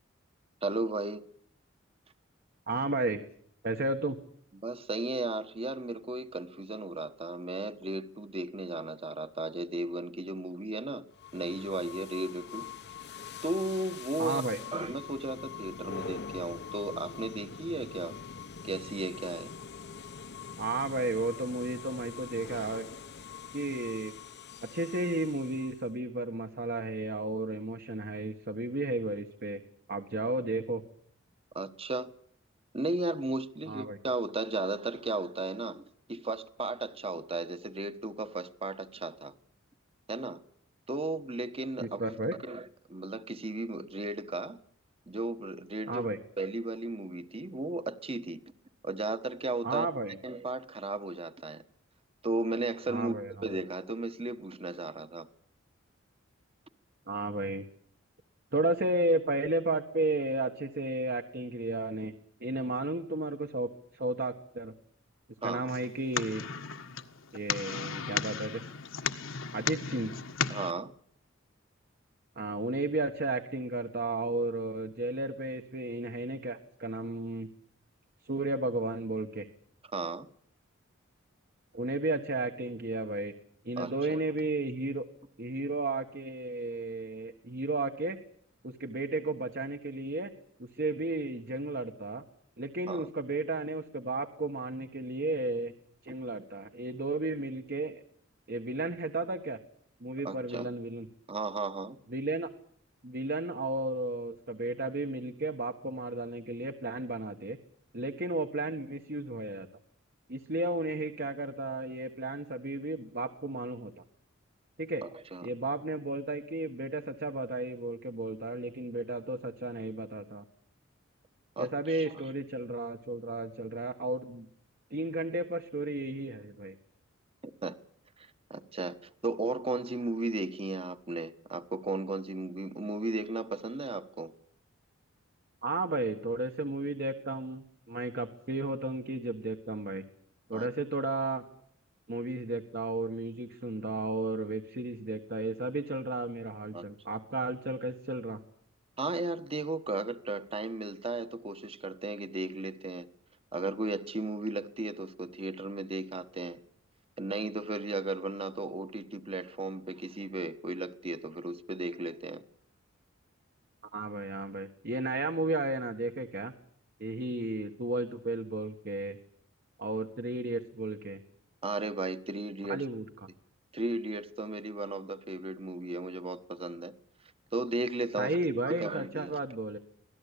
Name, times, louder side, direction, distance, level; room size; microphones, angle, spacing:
voice 1, 0.6-1.3 4.5-11.0 11.3-12.7 13.4-14.4 14.7-18.1 18.6-19.5 31.5-32.1 32.7-35.8 36.1-39.3 40.1-40.4 40.9-42.1 42.5-44.6 45.1-46.1 46.4-48.4 48.8-49.9 50.2-51.6 52.2-53.1 53.4-55.3 65.4-65.7 70.5-70.9 79.9-80.3 83.8-84.2 92.9-93.0 100.2-100.7 101.3-102.0 115.0-115.5 121.6-121.7 121.9-122.0 127.6-127.8 128.2-129.0 129.2-134.3 140.5-140.7 146.7-146.8 149.0-153.1 153.5-156.6 157.2-162.4 171.6-172.8 173.7-176.9 177.5-178.4 178.7-179.4, right 2 dB, 30° right, 1.3 m, -35 dB
voice 2, 2.7-3.2 3.6-4.2 14.2-14.6 20.6-22.9 23.5-24.1 24.6-29.6 29.9-30.8 33.7-34.0 41.8-42.3 45.9-46.2 49.6-50.2 52.9-53.3 57.1-57.6 58.5-62.1 62.4-64.7 65.4-66.4 67.3-68.6 69.5-70.1 72.3-77.5 78.2-79.5 81.7-83.3 83.6-85.0 85.4-88.2 88.6-90.3 90.6-92.2 92.6-95.7 96.0-98.0 98.5-99.6 100.0-101.1 102.1-102.5 103.0-107.6 107.9-109.7 110.3-114.0 114.8-115.0 115.4-120.4 121.6-124.5 124.9-126.7 135.6-140.0 140.5-141.4 142.1-148.4 163.9-166.5 167.0-169.2 169.8-171.2 172.7-173.1 178.2-179.8, right 2 dB, 55° right, 1.6 m, -33 dB
sound 1, 11.1-25.9, left 6 dB, 55° left, 0.9 m, -44 dB
sound 2, 65.7-70.7, left 6 dB, 75° left, 1.6 m, -35 dB
25.5 x 18.0 x 8.5 m
head